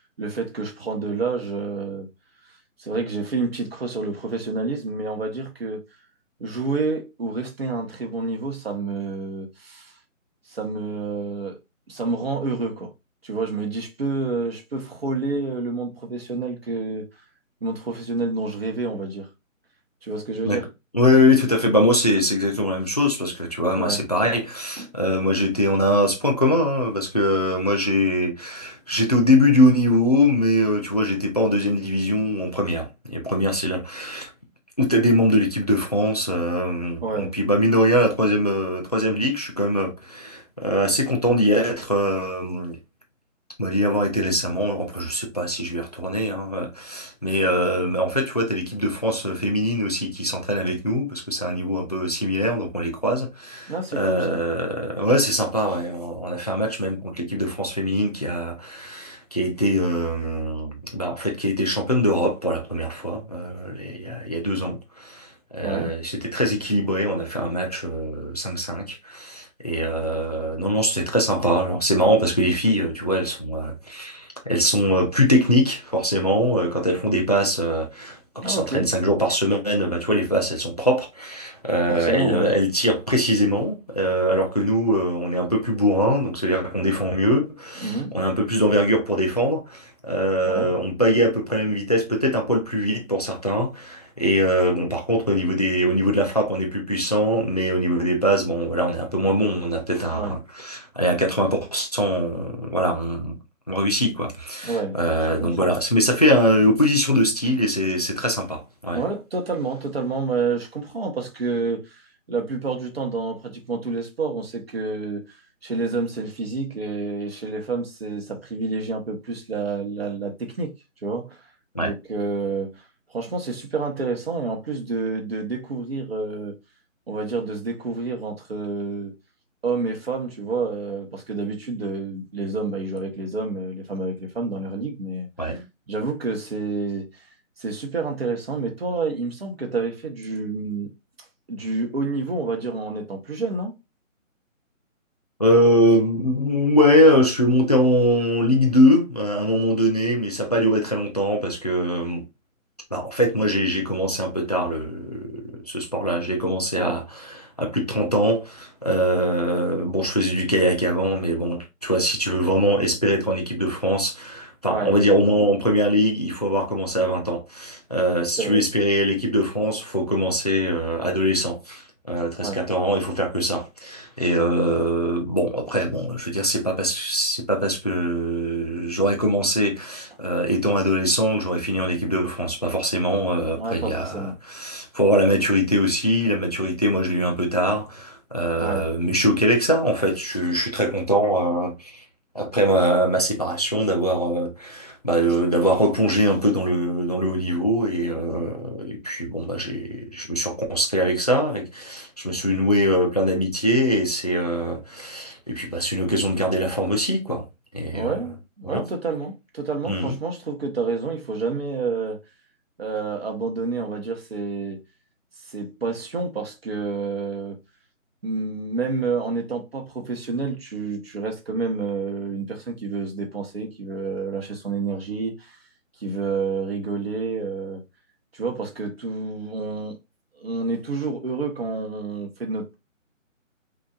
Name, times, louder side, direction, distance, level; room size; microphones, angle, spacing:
voice 1, 0.2-2.1 2.8-5.8 6.4-9.9 10.5-11.6 11.9-12.9 13.2-17.0 17.6-19.3 20.0-20.6 23.8-24.0 24.8-24.9 37.0-37.3 53.7-54.4 65.6-65.9 78.4-78.9 81.9-82.5 87.8-88.1 90.4-90.7 100.1-100.3 104.6-105.0 105.4-105.7 108.9-115.4 115.6-120.7 121.0-121.4 121.8-122.8 123.1-126.6 127.1-129.1 129.6-137.1 137.6-140.9 141.5-143.7 156.8-157.0 164.7-164.9 168.4-168.6 172.4-172.6 183.6-184.4 188.6-188.8 207.9-212.2 212.8-214.8 215.4-217.6 218.2-225.6 226.0-227.8 228.3-230.0 230.4-232.8, right 3 dB, 45° right, 1.3 m, -28 dB
voice 2, 20.9-34.3 34.8-42.8 43.6-103.4 103.7-109.0 121.7-121.9 135.4-135.6 145.4-152.2 152.9-192.0 192.3-207.4 207.7-208.2 208.6-208.9 209.8-210.2, equal, 30° left, 0.6 m, -22 dB
5.5 x 3.0 x 2.5 m
hypercardioid pair, 175°, 41 cm